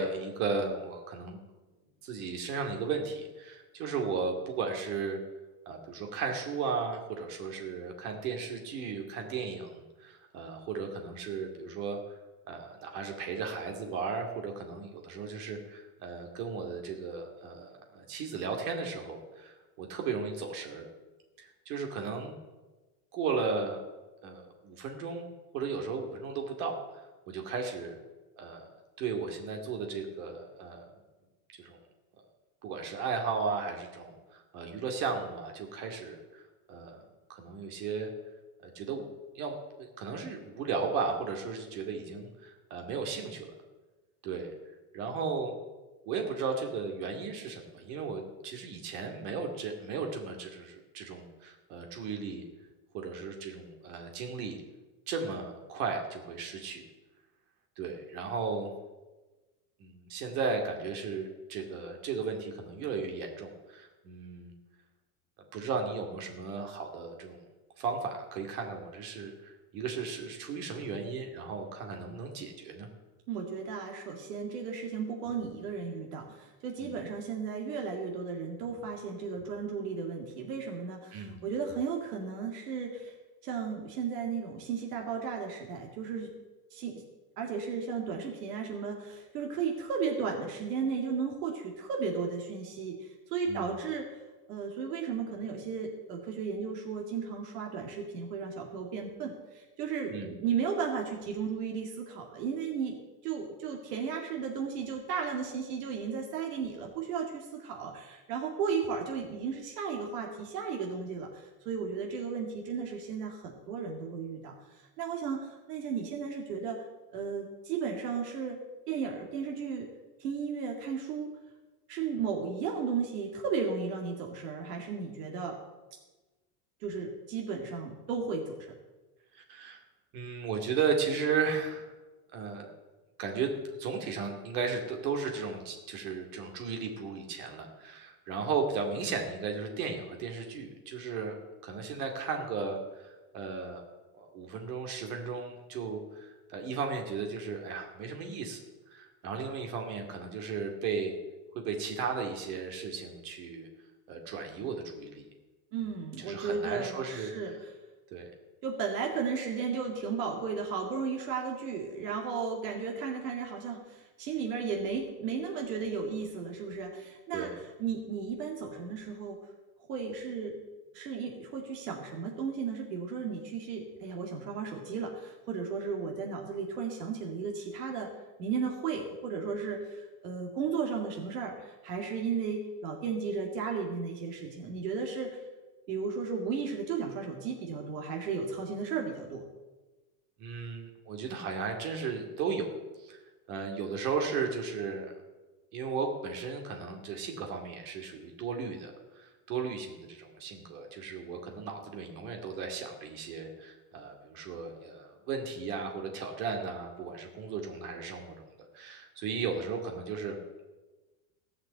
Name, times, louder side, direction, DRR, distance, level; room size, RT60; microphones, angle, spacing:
voice 1, 0.0-1.4 2.0-5.2 5.7-12.2 12.5-20.9 21.4-22.4 23.1-23.8 24.2-25.3 25.5-28.0 28.4-28.7 29.0-30.9 31.6-31.8 32.6-37.0 37.3-38.1 38.6-39.1 39.3-43.5 44.2-44.5 44.9-45.6 46.0-52.4 52.9-54.6 55.1-56.8 57.8-58.7 59.8-64.5 65.5-67.4 67.8-72.9 76.8-77.0 81.1-81.4 93.5-93.8 100.1-100.3 129.3-129.8 130.1-131.9 132.3-132.7 133.2-141.4 141.6-143.8 144.2-151.2 151.5-153.7 154.1-155.2 155.8-155.9 156.2-157.3 158.1-158.3 167.3-167.6 190.4-193.2 193.5-195.1 195.7-208.4 208.7-210.4, right 5 dB, 70° right, 2 dB, 2.5 m, -35 dB
voice 2, 73.3-83.1 83.4-86.3 86.7-87.0 87.4-94.2 94.5-103.0 103.2-114.5 115.0-116.8 117.1-118.6 118.9-119.9 120.2-121.3 121.9-125.6 126.8-128.7 155.7-157.5 158.6-167.5 167.8-169.4 169.9-170.6 170.9-178.1 178.4-185.4 185.9-189.4, right 6 dB, 90° right, 1 dB, 2.2 m, -34 dB
17.0 x 5.9 x 7.9 m, 1.2 s
supercardioid pair, 155°, 46 cm